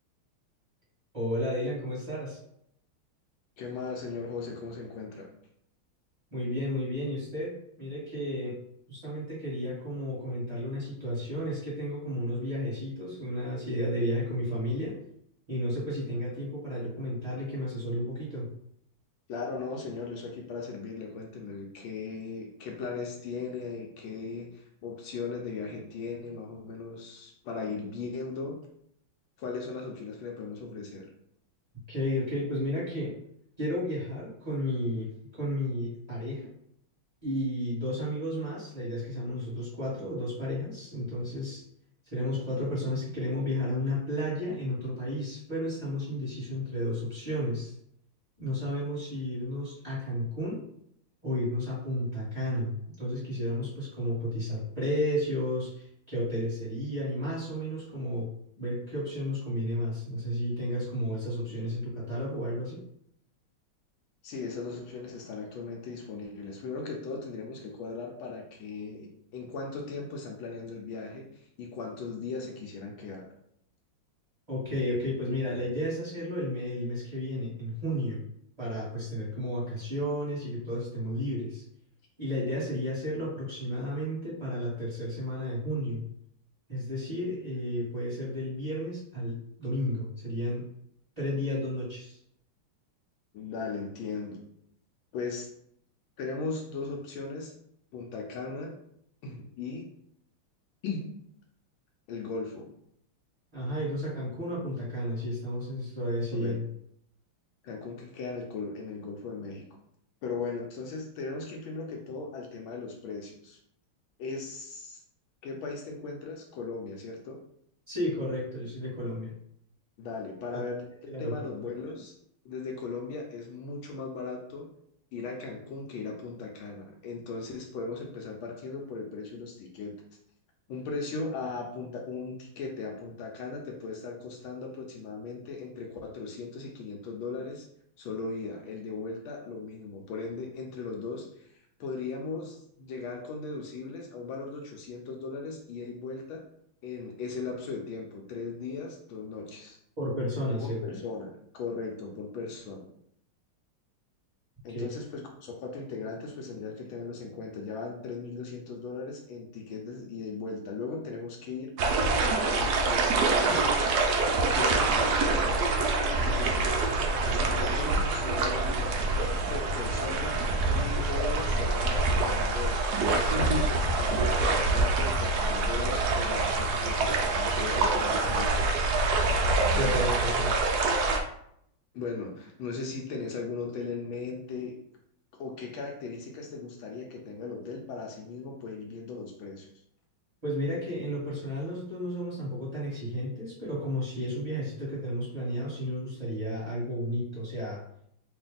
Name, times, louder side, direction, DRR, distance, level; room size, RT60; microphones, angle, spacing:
voice 1, 1.1-2.4 6.3-8.6 8.9-14.9 15.5-18.5 31.9-33.1 33.6-35.1 35.4-36.4 37.2-41.6 42.1-47.7 48.4-50.6 51.2-58.3 58.6-62.8 74.5-78.2 78.6-81.6 82.2-86.0 86.7-90.6 91.2-92.2 103.5-106.7 117.9-119.3 120.5-120.6 121.1-121.7 150.0-151.0 154.7-154.8 179.7-180.5 190.4-197.8, equal, 20° right, -9 dB, 1.3 m, -32 dB
voice 2, 3.6-5.3 19.3-28.6 29.4-31.1 61.5-61.6 64.2-73.3 78.6-78.7 93.3-94.4 95.1-95.5 96.2-97.5 97.9-98.7 99.2-99.9 100.8-101.1 102.1-102.7 106.3-106.6 107.6-109.6 110.2-113.6 114.2-115.0 115.4-117.4 120.0-122.1 122.4-124.7 125.1-129.9 130.7-137.6 138.0-141.5 141.8-146.4 146.8-149.8 150.8-152.9 154.6-161.7 162.4-163.7 164.5-164.9 166.0-166.9 167.2-168.8 169.5-170.4 170.7-178.7 181.9-184.8 185.4-189.7, left 4 dB, 75° left, 1 dB, 1.3 m, -38 dB
sound 1, 161.8-181.2, right 3 dB, 85° right, 0.8 m, -26 dB
3.3 x 2.5 x 3.7 m, 0.71 s
omnidirectional pair, 2.3 m